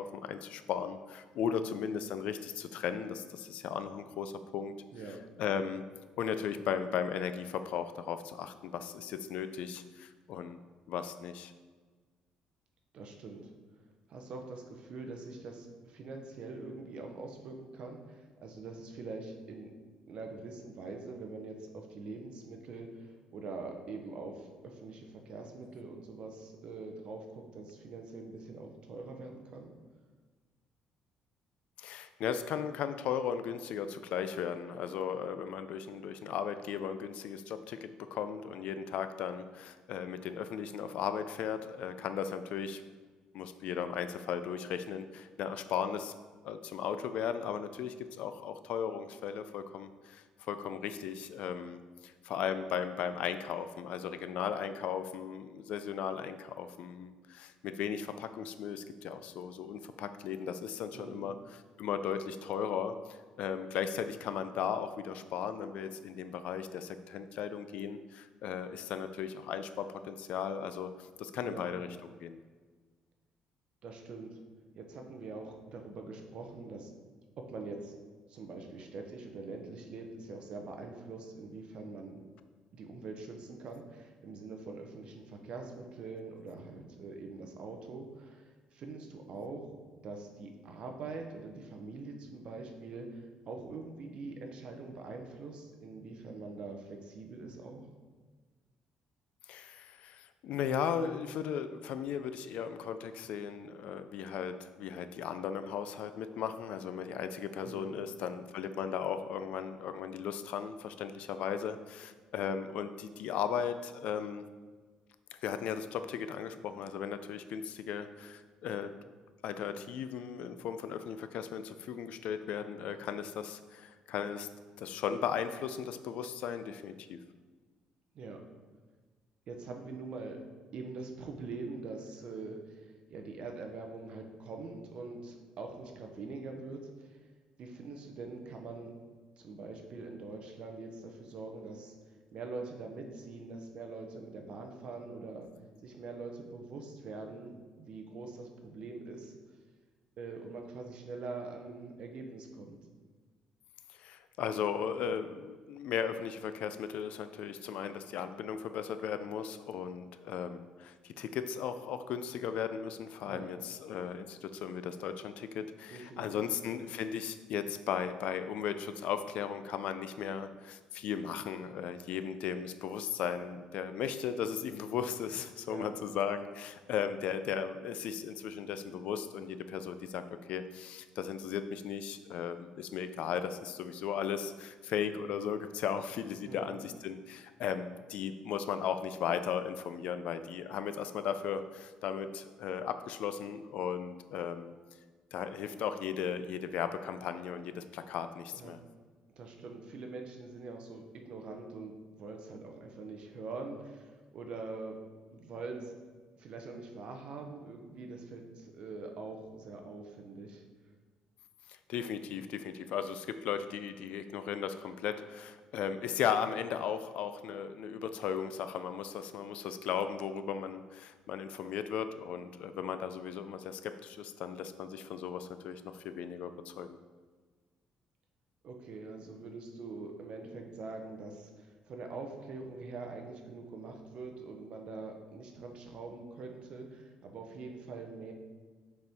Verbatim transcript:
einzusparen oder zumindest dann richtig zu trennen. Das, das ist ja auch noch ein großer Punkt. Ja. Ähm, und natürlich beim, beim Energieverbrauch darauf zu achten, was ist jetzt nötig und was nicht. Das stimmt. Hast du auch das Gefühl, dass sich das finanziell irgendwie auch auswirken kann? Also dass es vielleicht in einer gewissen Weise, wenn man jetzt auf die Lebensmittel oder eben auf öffentliche Verkehrsmittel und sowas äh, drauf guckt, dass es finanziell ein bisschen auch teurer werden kann? Ja, es kann, kann teurer und günstiger zugleich werden. Also äh, wenn man durch, ein, durch einen Arbeitgeber ein günstiges Jobticket bekommt und jeden Tag dann äh, mit den Öffentlichen auf Arbeit fährt, äh, kann das natürlich, muss jeder im Einzelfall durchrechnen, eine Ersparnis äh, zum Auto werden. Aber natürlich gibt es auch, auch Teuerungsfälle, vollkommen, vollkommen richtig, ähm, vor allem beim, beim Einkaufen. Also regional einkaufen, saisonal einkaufen, mit wenig Verpackungsmüll. Es gibt ja auch so, so Unverpacktläden, das ist dann schon immer, immer deutlich teurer. Ähm, gleichzeitig kann man da auch wieder sparen, wenn wir jetzt in den Bereich der Secondhand-Kleidung gehen, äh, ist dann natürlich auch Einsparpotenzial. Also das kann in beide Richtungen gehen. Das stimmt. Jetzt hatten wir auch darüber gesprochen, dass ob man jetzt zum Beispiel städtisch oder ländlich lebt, ist ja auch sehr beeinflusst, inwiefern man die Umwelt schützen kann, im Sinne von öffentlichen Verkehrsmitteln oder halt äh, eben das Auto. Findest du auch, dass die Arbeit oder die Familie zum Beispiel auch irgendwie die Entscheidung beeinflusst, inwiefern man da flexibel ist auch? Naja, ich würde, Familie würde ich eher im Kontext sehen, äh, wie halt, wie halt die anderen im Haushalt mitmachen. Also wenn man die einzige Person ist, dann verliert man da auch irgendwann, irgendwann die Lust dran, verständlicherweise. Ähm, und die, die Arbeit, ähm, wir hatten ja das Jobticket angesprochen, also wenn natürlich günstige äh, Alternativen in Form von öffentlichen Verkehrsmitteln zur Verfügung gestellt werden, äh, kann es das, kann es das schon beeinflussen, das Bewusstsein, definitiv. Ja. Jetzt haben wir nun mal eben das Problem, dass äh, ja, die Erderwärmung halt kommt und auch nicht gerade weniger wird. Wie findest du denn, kann man zum Beispiel in Deutschland jetzt dafür sorgen, dass mehr Leute da mitziehen, dass mehr Leute mit der Bahn fahren oder sich mehr Leute bewusst werden, wie groß das Problem ist äh, und man quasi schneller an ein Ergebnis kommt? Also äh, mehr öffentliche Verkehrsmittel ist natürlich zum einen, dass die Anbindung verbessert werden muss und ähm, die Tickets auch, auch günstiger werden müssen, vor allem jetzt äh, Institutionen wie das Deutschlandticket. Ansonsten finde ich jetzt bei, bei Umweltschutzaufklärung kann man nicht mehr viel machen. Äh, jedem, dem das Bewusstsein, der möchte, dass es ihm bewusst ist, so mal zu sagen, äh, der, der ist sich inzwischen dessen bewusst und jede Person, die sagt, okay, das interessiert mich nicht, äh, ist mir egal, das ist sowieso alles Fake oder so, gibt es ja auch viele, die der Ansicht sind, ähm, die muss man auch nicht weiter informieren, weil die haben jetzt erstmal dafür damit äh, abgeschlossen und ähm, da hilft auch jede, jede Werbekampagne und jedes Plakat nichts mehr. Das stimmt. Viele Menschen sind ja auch so ignorant und wollen es halt auch einfach nicht hören oder wollen es vielleicht auch nicht wahrhaben. Irgendwie, das fällt äh, auch sehr auf, finde ich. Definitiv, definitiv. Also es gibt Leute, die, die ignorieren das komplett. Ähm, ist ja am Ende auch, auch eine, eine Überzeugungssache. Man muss das, man muss das glauben, worüber man, man informiert wird. Und äh, wenn man da sowieso immer sehr skeptisch ist, dann lässt man sich von sowas natürlich noch viel weniger überzeugen. Okay, also würdest du im Endeffekt sagen, dass von der Aufklärung her eigentlich genug gemacht wird und man da nicht dran schrauben könnte, aber auf jeden Fall mehr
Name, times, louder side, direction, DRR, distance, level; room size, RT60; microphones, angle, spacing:
voice 1, 0.0-4.7 5.4-5.8 6.2-10.6 10.9-11.5 31.8-42.8 43.3-46.1 46.4-71.9 72.2-72.4 99.5-114.4 115.4-118.9 119.4-124.5 124.8-127.2 153.9-194.7 195.3-198.8 211.7-227.0, left 8 dB, 70° left, 11 dB, 0.3 m, -36 dB
voice 2, 12.9-13.5 14.1-19.7 20.1-29.7 60.9-61.3 71.4-71.6 73.8-74.4 74.8-76.9 77.4-77.9 78.3-82.2 82.7-89.7 90.0-97.9 107.6-107.9 128.1-128.4 129.5-130.4 130.7-137.2 137.6-138.9 139.4-141.9 142.3-145.5 145.8-147.5 147.8-149.3 150.2-152.8 163.3-163.5 165.9-166.7 175.7-175.9 186.4-186.8 198.5-198.8 199.4-205.0 205.3-206.0 206.4-210.7 228.6-238.3, right 3 dB, 50° right, 3 dB, 0.7 m, -44 dB
6.5 x 4.4 x 3.5 m, 1.4 s
cardioid pair, 160°, 2 cm